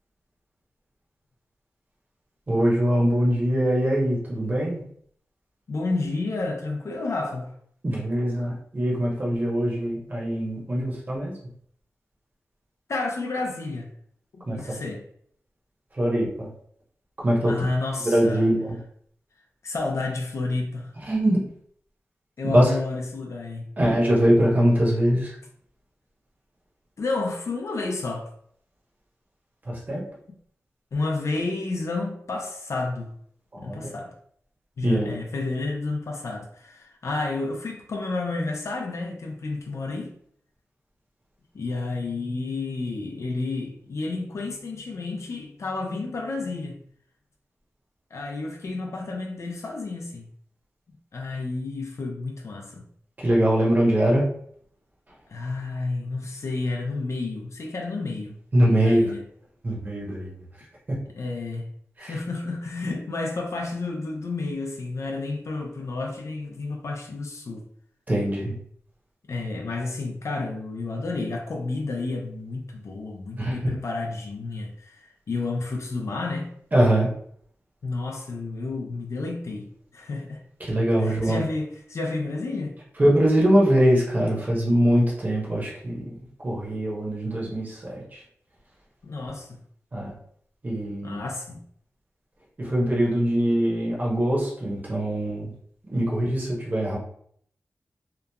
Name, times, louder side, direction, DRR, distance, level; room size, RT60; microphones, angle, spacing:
voice 1, 2.5-4.8 7.8-11.4 14.5-14.8 15.9-16.5 17.2-17.5 18.0-18.8 20.9-21.5 22.5-22.8 23.8-25.4 29.6-30.1 33.5-33.9 34.8-35.2 53.2-54.3 58.5-59.1 59.6-60.4 60.9-61.0 62.0-62.2 68.1-68.6 73.4-73.7 76.7-77.1 80.6-81.4 83.0-88.2 89.9-90.1 90.6-91.2 92.6-95.5 95.8-97.0, equal, 35° right, -4 dB, 0.9 m, -22 dB
voice 2, 5.7-7.5 12.9-13.9 14.4-15.0 17.5-18.4 19.6-20.9 22.4-23.7 27.0-28.3 30.9-33.1 33.6-34.1 34.8-40.1 41.5-46.8 48.1-50.3 51.1-52.9 55.3-58.3 58.8-59.2 61.2-61.7 62.0-67.7 69.3-76.5 77.8-80.4 81.0-82.7 89.0-89.5 91.0-91.6, left 3 dB, 65° left, 1 dB, 0.5 m, -30 dB
2.9 x 2.4 x 2.2 m, 0.64 s
wide cardioid pair, 110°, 5 cm